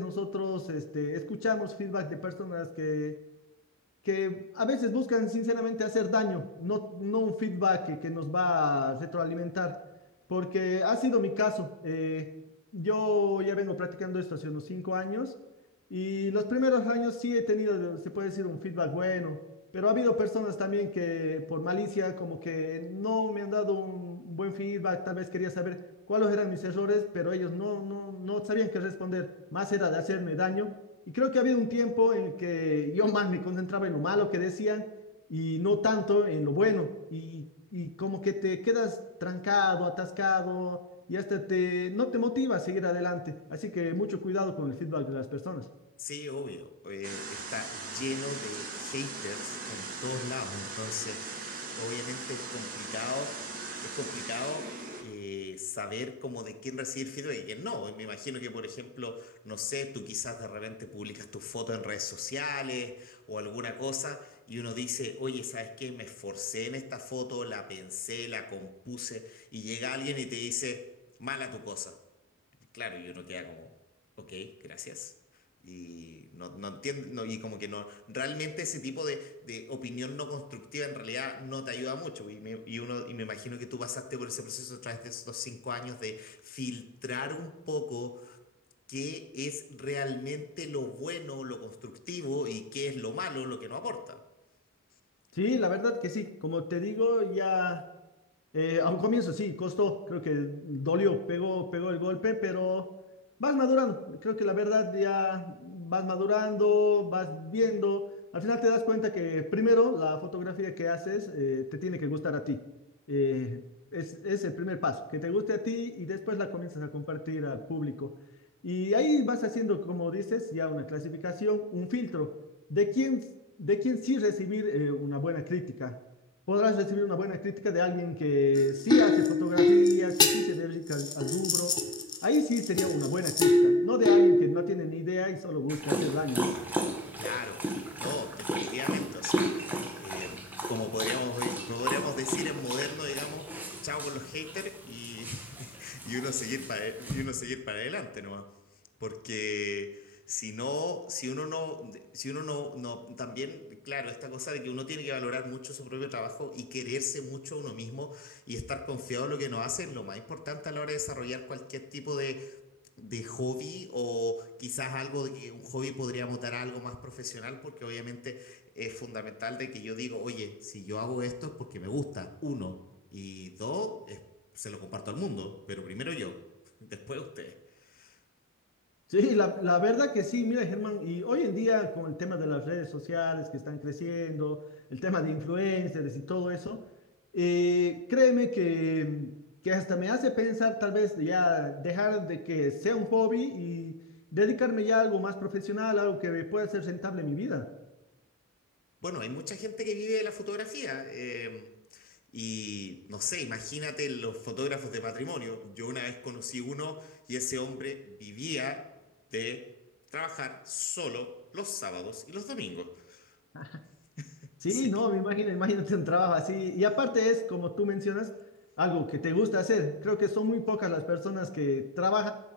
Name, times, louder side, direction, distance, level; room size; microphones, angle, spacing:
voice 1, 0.0-3.2 4.0-9.7 10.3-12.3 12.7-15.3 15.9-19.4 19.7-25.8 26.1-30.7 31.1-34.9 35.3-37.4 37.7-40.8 41.1-45.6 95.4-97.8 98.5-102.9 103.4-108.0 108.3-112.6 113.1-113.6 113.9-118.1 118.6-122.3 122.7-123.3 123.6-126.0 126.5-131.7 132.2-136.5 179.1-184.6 184.9-186.8 187.3-189.3 189.6-193.9 194.3-197.7 213.5-213.7 214.6-218.3 218.8-222.3, left 3 dB, 75° left, 0.9 m, -29 dB
voice 2, 46.0-51.4 51.7-53.4 53.8-54.7 55.0-70.8 71.2-72.0 72.7-73.7 74.2-75.1 75.6-88.4 88.9-94.2 137.2-137.6 138.0-148.5 149.0-162.6 163.0-172.8 173.1-174.2 174.5-176.4 176.8-177.6 177.9-178.1 199.0-208.9 209.3-209.7 210.1-213.3 214.2-214.3 214.7-214.8, left 4 dB, 45° left, 1.0 m, -37 dB
sound 1, 47.0-55.0, right 3 dB, 40° right, 2.5 m, -39 dB
sound 2, 128.6-134.9 136.6-136.7, left 2 dB, 20° left, 1.4 m, -24 dB
Dog, 135.7-147.2, right 1 dB, 10° right, 1.6 m, -35 dB
14.0 x 8.8 x 8.2 m
head